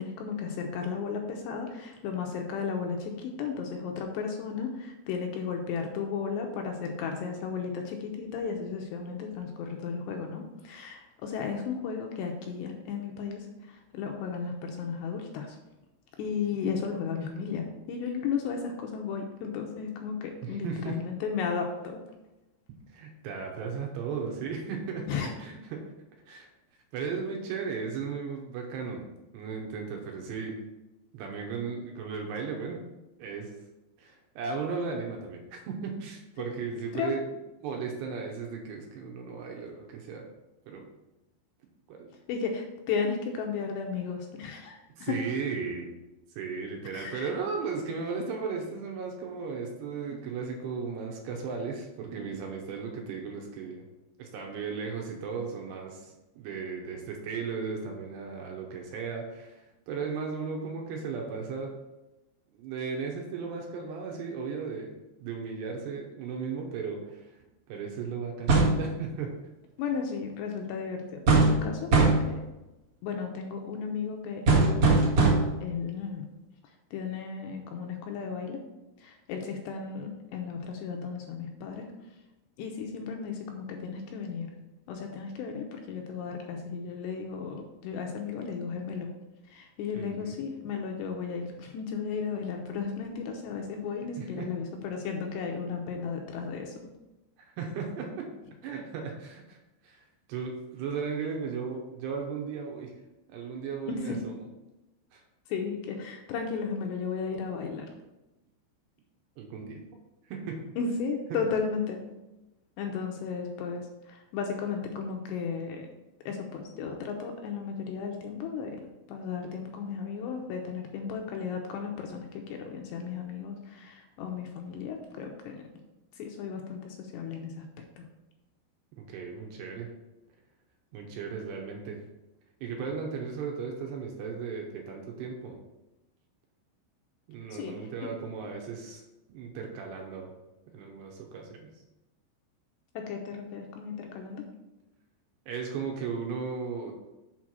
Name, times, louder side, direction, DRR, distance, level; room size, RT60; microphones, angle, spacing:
voice 1, 0.0-15.6 16.2-22.0 25.1-25.3 36.9-37.1 42.3-45.2 46.9-47.3 69.8-72.4 73.0-75.1 75.6-76.3 76.9-78.6 79.0-81.9 82.6-84.5 84.9-89.1 89.5-96.8 103.9-104.2 105.5-107.9 110.8-112.0 112.8-115.9 116.3-125.7 126.2-127.7 128.0-128.1 137.5-137.8 138.0-138.1 142.9-144.4, left 6 dB, 75° left, 2 dB, 2.7 m, -34 dB
voice 2, 20.4-21.0 22.9-25.8 26.3-26.5 26.9-29.1 29.3-30.5 31.1-32.8 33.2-33.5 34.0-37.2 37.6-40.3 40.7-40.8 41.9-42.1 45.0-45.9 46.4-53.8 54.2-61.7 62.5-64.9 65.2-67.4 67.7-69.3 90.0-90.3 94.2-94.5 97.4-98.3 98.6-99.6 99.8-102.9 103.3-104.3 105.1-105.2 109.4-109.8 110.3-110.6 129.0-129.9 130.9-132.0 132.6-135.6 137.3-139.0 139.3-140.3 140.7-141.5 145.5-146.9, right 5 dB, 75° right, 1 dB, 2.9 m, -36 dB
sound 1, 68.5-68.8 71.3-71.6 71.9-72.3 74.5-75.6, right 3 dB, 60° right, 2.0 m, -21 dB
7.4 x 4.5 x 6.3 m, 0.98 s
omnidirectional pair, 5.4 m